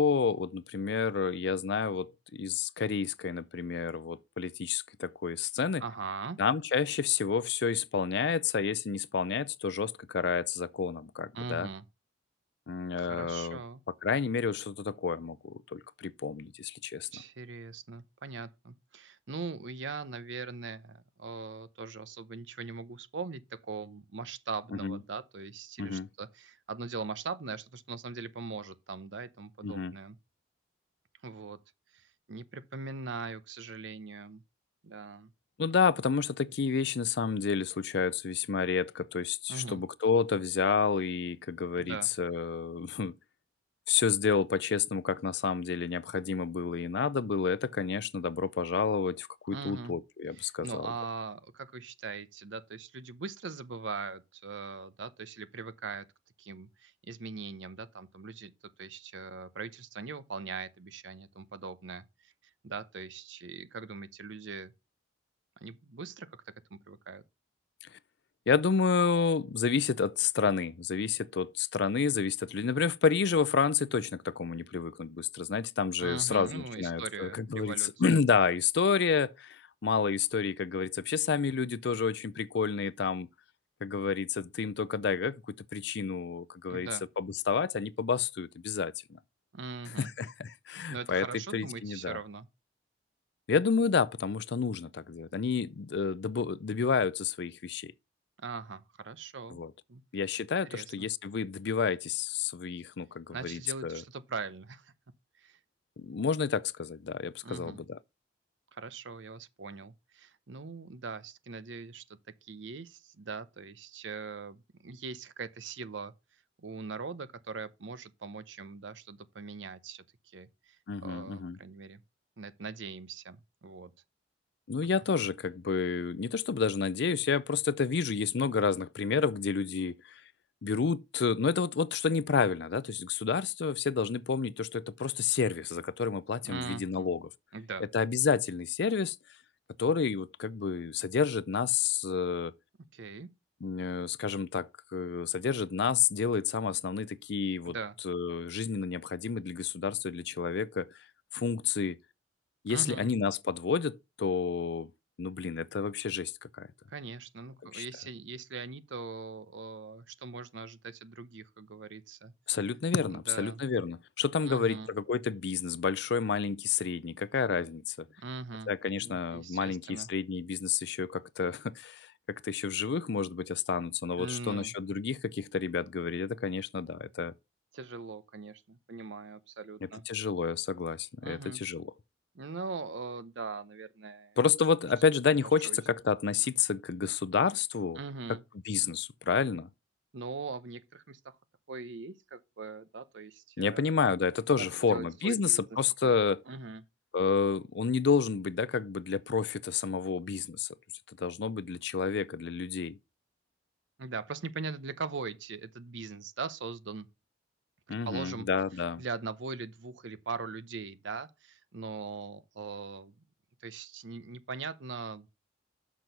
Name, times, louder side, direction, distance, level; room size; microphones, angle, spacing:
voice 1, 0.0-5.8 6.4-11.7 12.7-13.6 14.0-17.1 24.8-25.0 25.8-26.1 29.6-29.9 35.6-43.1 43.9-50.9 68.5-83.3 83.8-85.4 85.7-86.9 87.2-89.2 90.0-91.3 91.5-92.2 93.5-97.9 99.5-99.7 100.1-104.0 106.0-108.0 120.9-121.6 124.7-129.9 130.6-137.3 137.9-139.2 139.8-142.5 143.6-147.8 148.0-150.9 151.3-152.0 152.6-154.9 155.2-156.7 157.7-157.9 162.5-168.1 168.7-172.1 172.4-177.3 180.1-181.9 184.4-188.0 188.7-189.7 193.6-196.4 197.1-200.7 201.2-202.9 207.9-209.0, left 6 dB, 65° left, 0.5 m, -30 dB
voice 2, 5.8-6.4 11.3-11.8 13.0-13.8 17.1-30.2 31.2-31.6 31.9-34.4 34.8-35.3 39.5-39.8 41.8-42.1 49.5-50.0 50.3-56.1 56.4-58.5 58.8-62.0 62.6-64.7 65.6-67.2 76.0-77.9 86.7-87.0 89.5-90.1 90.9-92.5 98.4-99.6 99.9-100.0 100.6-101.1 103.3-104.9 105.4-105.6 107.4-107.8 108.7-116.1 116.6-120.0 120.3-120.5 121.0-122.0 122.4-123.9 136.4-137.1 137.5-137.9 142.9-143.3 147.6-148.0 152.7-153.1 156.9-162.3 163.1-163.6 164.4-164.9 168.2-168.7 169.0-170.1 174.2-174.7 177.7-180.0 181.2-181.6 182.3-184.4 185.6-185.8 188.0-188.4 190.1-191.3 191.7-193.9 194.6-195.6 196.0-196.1 196.5-196.8 204.0-207.1 207.9-208.5 209.0-213.1 213.6-215.3, right 4 dB, 80° right, 0.7 m, -41 dB
6.2 x 6.1 x 5.3 m
head